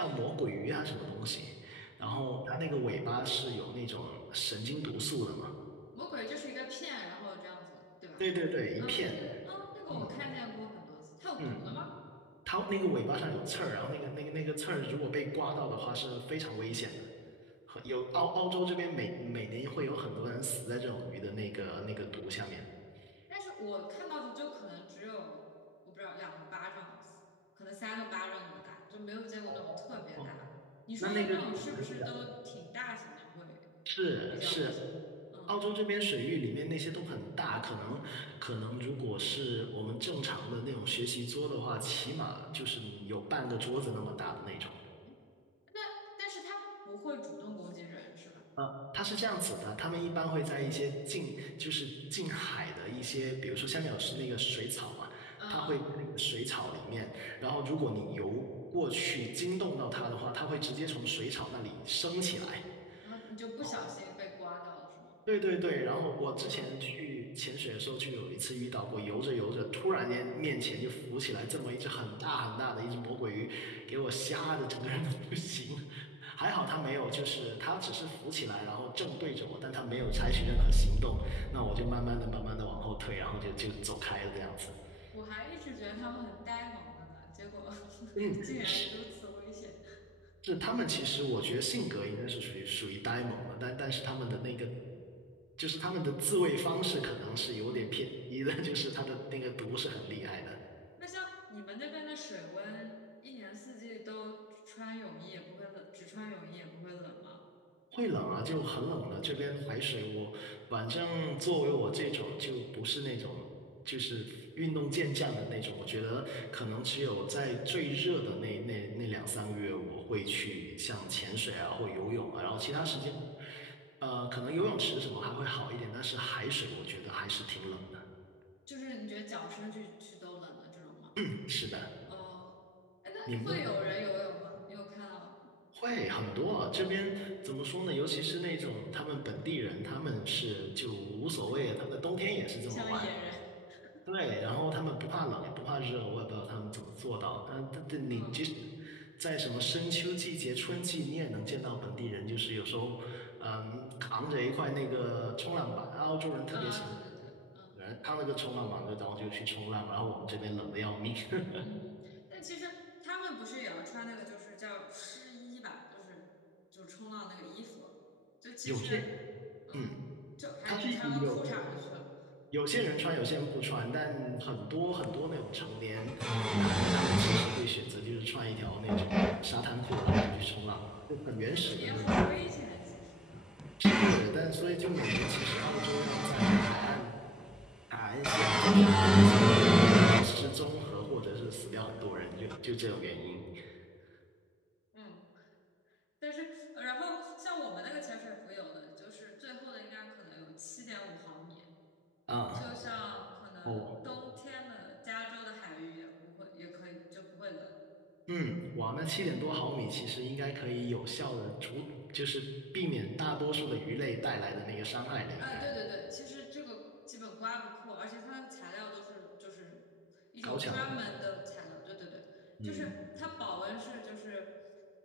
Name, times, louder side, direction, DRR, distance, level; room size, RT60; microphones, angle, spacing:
voice 1, 0.0-5.5 8.2-9.1 9.9-10.1 11.4-11.6 12.5-17.1 17.7-22.7 29.5-29.8 30.2-30.3 31.0-31.4 31.7-32.1 33.9-34.7 35.5-44.8 48.6-58.4 58.7-62.6 62.9-63.2 63.6-63.8 65.3-85.1 88.2-88.9 90.4-94.7 95.6-100.6 107.9-113.4 113.8-123.1 123.4-123.7 124.0-128.0 131.2-131.9 133.3-133.6 135.7-143.1 144.1-148.5 148.8-156.9 157.8-161.6 168.7-169.0 169.7-170.0 170.7-171.4 172.5-182.1 183.8-187.1 187.9-193.8 202.3-202.6 203.7-203.9 208.3-211.8 212.1-212.4 212.7-215.7 220.4-220.8 222.6-222.9, right 2 dB, 60° right, 4 dB, 3.1 m, -36 dB
voice 2, 5.9-8.2 8.8-11.9 23.3-25.5 25.8-27.1 27.6-30.5 30.9-33.7 34.3-34.8 35.3-35.5 45.0-45.2 45.7-48.5 55.4-55.8 63.0-65.1 66.4-66.7 85.1-90.3 97.7-97.9 101.0-107.4 122.7-123.0 128.7-131.2 132.1-132.6 133.0-135.5 141.4-141.5 142.7-144.1 148.1-148.4 156.5-157.8 161.6-166.3 166.7-168.0 168.4-169.1 169.7-170.0 170.4-172.1 180.6-180.8 181.3-183.5 194.9-195.5 196.2-201.7 202.5-207.8 215.4-219.9 220.1-224.6, left 3 dB, 60° left, 3 dB, 3.2 m, -44 dB
sound 1, 80.0-91.3, equal, 25° left, 6.6 m, -36 dB
sound 2, 175.0-175.1 176.0-177.6 178.7-179.4 179.9-180.4 181.9-182.4 183.4-184.3 184.8-187.0 188.2-190.4 190.9-191.0 192.5-192.6, equal, 5° right, 0.8 m, -27 dB
23.5 x 22.5 x 9.1 m, 2.3 s
head